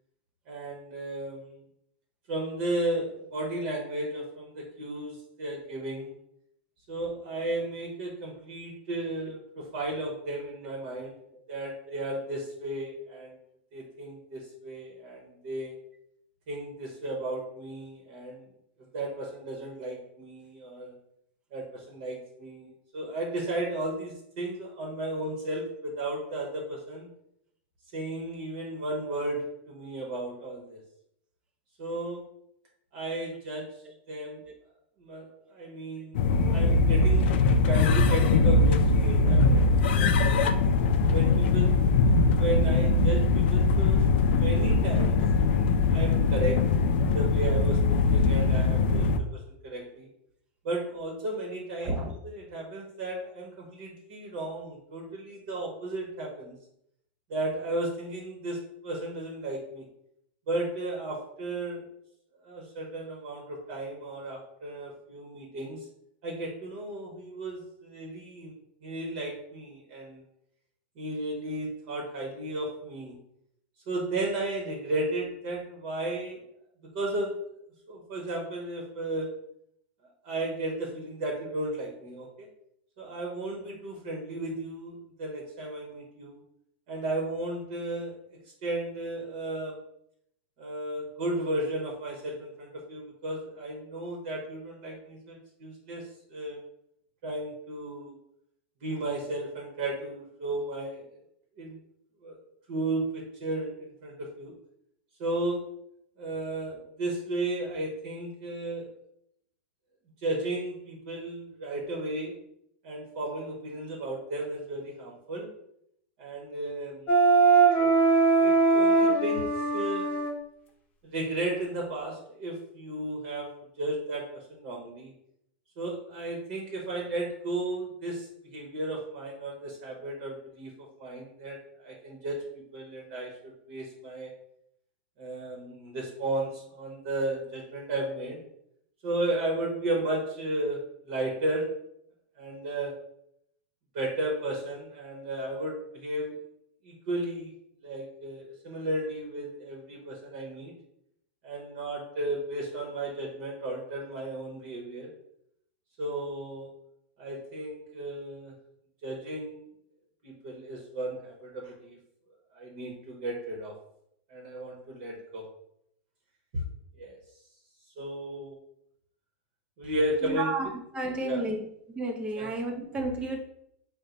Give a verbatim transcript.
and um, from the body language or from the cues they are giving. So I make a complete uh, profile of them in my mind, that they are this way and they think this way and they think this way about me, and if that person doesn't like me or that person likes me. So I decide all these things on my own self without the other person saying even one word to me about all this. So I judge them. uh, I mean, I'm getting trying to get rid of this fear that when people, when I judge people, so many times I'm correct the way I was thinking and I have judged the person correctly. But also many times it happens that I'm completely wrong. Totally the opposite happens. That I was thinking this person doesn't like me, but uh, after a certain amount of time or after a few meetings, I get to know he was really he really liked me and he really thought highly of me. So then I regretted that why, because of, so for example, if uh, I get the feeling that you don't like me, okay, so I won't be too friendly with you the next time I meet you, and I won't uh, extend uh, a good version of myself in front of you because I know that you don't like me, so it's useless uh, trying to be myself and try to show my in uh, true picture in front of you. So uh, this way, I think uh, judging people right away and forming opinions about them is very harmful, and um, it only brings uh, regret in the past if you have judged that person wrongly. So I think if I let go this behavior of mine or this habit or belief of mine that I can judge people and I should base my um, response on the judgment I've made, so I would be a much uh, lighter and uh, better person, and uh, I would behave equally, like uh, similarly with every person I meet, and not uh, based on my judgment alter my own behavior. So I think uh, judging people is one habit or belief I need to get rid of, and I want to let go. Yes. So we are coming. To, Yeah, yeah. certainly. Definitely. Yeah. I would conclude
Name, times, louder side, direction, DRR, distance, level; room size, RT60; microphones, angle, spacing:
voice 1, 0.5-1.6 2.3-6.1 6.9-11.1 11.5-13.4 13.7-15.7 16.5-18.5 18.9-20.9 21.5-27.1 27.9-30.8 31.8-32.2 32.9-33.7 34.1-34.4 35.0-36.2 36.5-39.6 39.9-40.5 41.1-41.8 42.4-45.2 45.9-46.6 46.9-50.1 50.6-56.6 57.3-59.9 60.5-61.8 62.4-65.9 66.2-68.5 68.8-70.2 71.0-73.2 73.9-76.4 76.9-77.4 77.9-79.3 80.2-82.5 83.0-86.4 86.9-88.1 88.6-89.7 90.6-96.6 97.2-98.1 98.8-101.2 101.6-101.8 102.2-102.4 102.7-104.5 105.2-105.6 106.2-108.9 110.2-112.4 112.8-115.5 116.2-117.1 117.7-117.9 118.4-120.1 121.0-123.5 123.8-125.1 125.8-134.3 135.2-138.4 139.0-140.8 141.0-141.7 142.4-142.9 143.9-146.4 146.8-147.5 147.8-150.7 151.4-155.1 156.0-156.7 157.2-158.5 159.0-159.6 160.2-162.0 162.5-163.7 164.3-165.4 167.0-167.2 168.0-168.6 169.8-170.5 171.2-171.4 172.3-172.5, right 1 dB, 50° right, 0 dB, 0.9 m, -34 dB
sound 1, 36.1-49.2, left 3 dB, 65° left, 0.3 m, -22 dB
voice 2, 51.8-52.2 170.2-171.6 171.9-173.4, right 2 dB, 15° right, 3 dB, 0.5 m, -32 dB
Wind instrument woodwind instrument, 117.1-120.3, right 4 dB, 25° left, 0.7 m, -21 dB
3.8 x 2.1 x 4.3 m, 0.74 s
supercardioid pair, 155°, 6 cm